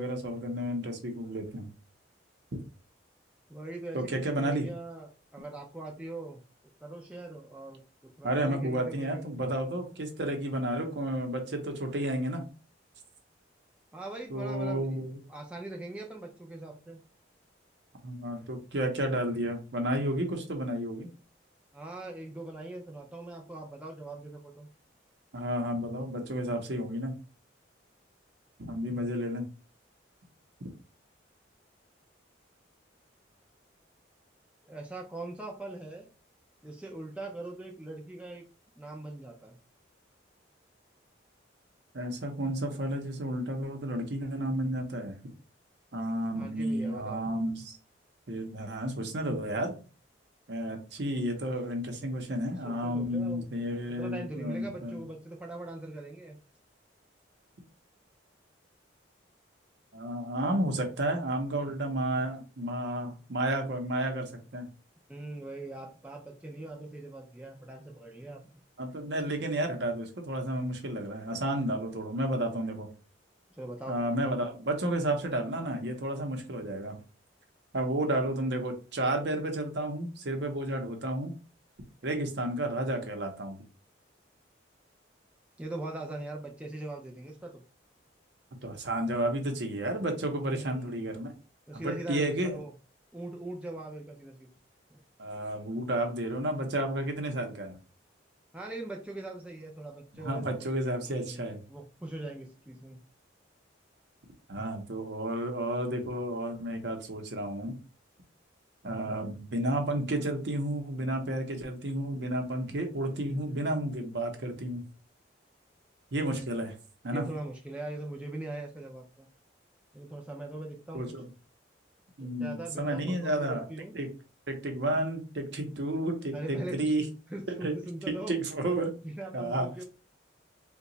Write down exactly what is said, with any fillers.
वगैरह सॉल्व करने में इंटरेस्ट भी खूब लेते हैं। वही तो क्या क्या बना ली? अगर आपको आती हो करो शेयर। और अरे हमें खूब आती है, तुम बताओ तो किस तरह की बना रहे हो? बच्चे तो छोटे ही आएंगे ना। हाँ भाई तो... थोड़ा बड़ा आसानी रखेंगे अपन बच्चों के हिसाब से। हाँ तो क्या क्या डाल दिया? बनाई होगी कुछ तो बनाई होगी। हाँ एक दो बनाई है, सुनाता हूँ मैं आपको, आप बताओ जवाब दे सको तो। हाँ हाँ बताओ, बच्चों के हिसाब से ही होगी ना, हम भी मजे ले लें। ऐसा कौन सा फल है जिससे उल्टा करो तो एक लड़की का एक नाम बन जाता है? ऐसा कौन सा फल है जिसे उल्टा करो तो लड़की का नाम बन जाता है? आम, आम, हाँ सोचने दो यार, अच्छी, ये तो इंटरेस्टिंग क्वेश्चन है। आम, मिलेगा बच्चों को, बच्चे तो फटाफट आंसर करेंगे। आम हो सकता है, आम का उल्टा माया मा, माया माया कर सकते हैं। हम्म वही, आप आप बच्चे नहीं हो, आपने सीधे बात किया, फटाक से पकड़ लिया आपने। अब तो नहीं, लेकिन यार हटा दो इसको, थोड़ा सा मुश्किल लग रहा है, आसान डालो थोड़ा। मैं बताता हूँ, देखो चलो बताओ। आ, मैं बता, बच्चों के हिसाब से डालना ना, ये थोड़ा सा मुश्किल हो जाएगा। अब वो डालो तुम, देखो चार पैर पे चलता हूँ, सिर पे बोझा ढोता हूँ, रेगिस्तान का राजा कहलाता हूँ। ये तो बहुत आसान है यार, बच्चे से जवाब दे देंगे इसका। तो तो आसान जवाब ही तो चाहिए यार, बच्चों को परेशान थोड़ी करना है। ऊंट ऊंट जवाब है, सीधा सीधा ऊंट आप दे रहे हो ना। बच्चा आपका कितने साल का है? हाँ लेकिन बच्चों के हिसाब से सही है थोड़ा, बच्चों हाँ बच्चों के हिसाब से अच्छा है, वो खुश हो जाएंगे इस चीज में। हाँ तो और और देखो, और मैं एक बात सोच रहा हूँ, बिना पंख के चलती हूँ, बिना पैर के चलती हूँ, बिना पंख के उड़ती हूँ, बिना मुंह के बात करती हूँ। ये मुश्किल है है ना? थोड़ा मुश्किल है, ये तो मुझे भी नहीं आया इसका जवाब का, तो थोड़ा समय तो मैं दिखता हूँ। ज्यादा समय नहीं है, ज्यादा टिक टिक टिक टिक वन, टिक टिक टू, टिक टिक थ्री, टिक टिक फोर।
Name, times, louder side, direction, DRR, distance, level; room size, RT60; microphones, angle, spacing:
voice 1, 0.0-1.7 3.9-4.7 8.2-12.4 14.3-15.2 18.0-21.1 25.3-27.1 28.6-29.4 41.9-45.1 45.9-47.8 48.3-49.8 50.5-55.0 59.9-64.7 68.8-72.9 73.9-77.0 77.7-81.3 82.0-83.6 88.6-91.3 91.7-92.6 95.2-97.8 100.2-101.6 104.5-107.8 108.8-114.8 116.1-116.7 117.0-117.3 120.9-121.3 122.2-123.6 123.9-124.1 124.5-127.0 127.5-127.7 128.3-128.9 129.3-129.8, right 1 dB, 60° right, 4 dB, 0.7 m, -32 dB
voice 2, 3.5-6.4 6.8-9.2 13.9-15.0 15.3-17.0 21.7-24.7 34.6-36.1 36.6-38.5 38.8-39.6 46.3-47.2 52.5-53.5 54.0-56.4 65.1-68.4 73.6-73.9 85.6-87.6 90.5-91.1 91.7-92.7 93.1-94.5 94.9-95.0 98.5-100.7 101.0-103.0 117.1-119.3 119.9-121.2 122.4-123.9 126.3-126.9 127.3-128.4 129.0-129.8, right 2 dB, 5° right, 0 dB, 0.4 m, -41 dB
2.8 x 2.2 x 3.9 m, 0.34 s
head